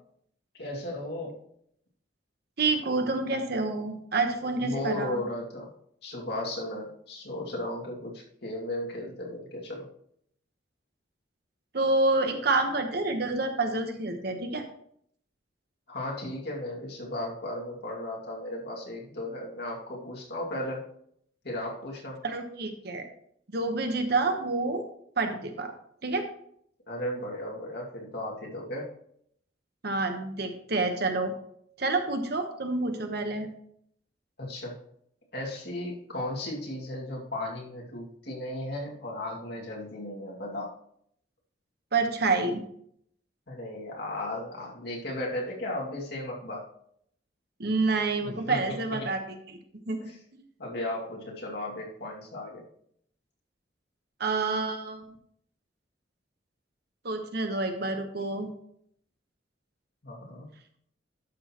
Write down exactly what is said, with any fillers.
कैसे हो? ठीक हूँ। तुम कैसे हो? आज फोन कैसे बोर करा? हो रहा था सुबह से। मैं सोच रहा हूँ कि कुछ गेम वेम खेलते मिलके, चलो। तो एक काम करते हैं, रिडल्स और पजल्स खेलते हैं, ठीक है? हाँ ठीक है, मैं भी सुबह अखबार में पढ़ रहा था, मेरे पास एक दो है, मैं आपको पूछता हूँ पहले, फिर आप पूछना। चलो ठीक है। जो भी जीता वो पार्टी देगा। ठीक है। अरे बढ़िया बढ़िया, फिर तो आप ही दोगे। हाँ, देखते हैं। चलो चलो, पूछो, तुम पूछो पहले। अच्छा, ऐसी कौन सी चीज है जो पानी में डूबती नहीं है और आग में जलती नहीं है, बताओ। परछाई। अरे यार, आप लेके बैठे थे क्या आप भी सेम अखबार? नहीं, मेरे को पहले से बता दी थी। अभी आप पूछो, चलो आप एक पॉइंट से आगे। अः सोचने दो, एक बार रुको। हाँ हाँ।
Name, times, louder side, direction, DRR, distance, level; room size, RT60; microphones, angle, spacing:
voice 1, 0.6-1.4 4.5-5.7 6.0-9.9 15.9-20.8 21.4-22.2 26.9-28.9 34.4-34.8 35.3-40.7 43.5-46.7 48.2-49.1 50.0-50.2 50.6-52.6 60.0-60.5, left 1 dB, 60° left, -3 dB, 2.2 m, -35 dB
voice 2, 2.6-5.2 11.7-14.6 22.2-23.1 23.5-24.8 25.2-25.7 26.0-26.3 29.8-31.3 31.8-33.5 41.9-42.6 47.6-49.6 49.9-50.1 54.2-55.0 57.0-58.5, right 3 dB, 60° right, 6 dB, 1.1 m, -28 dB
11.5 x 6.3 x 3.0 m, 0.69 s
head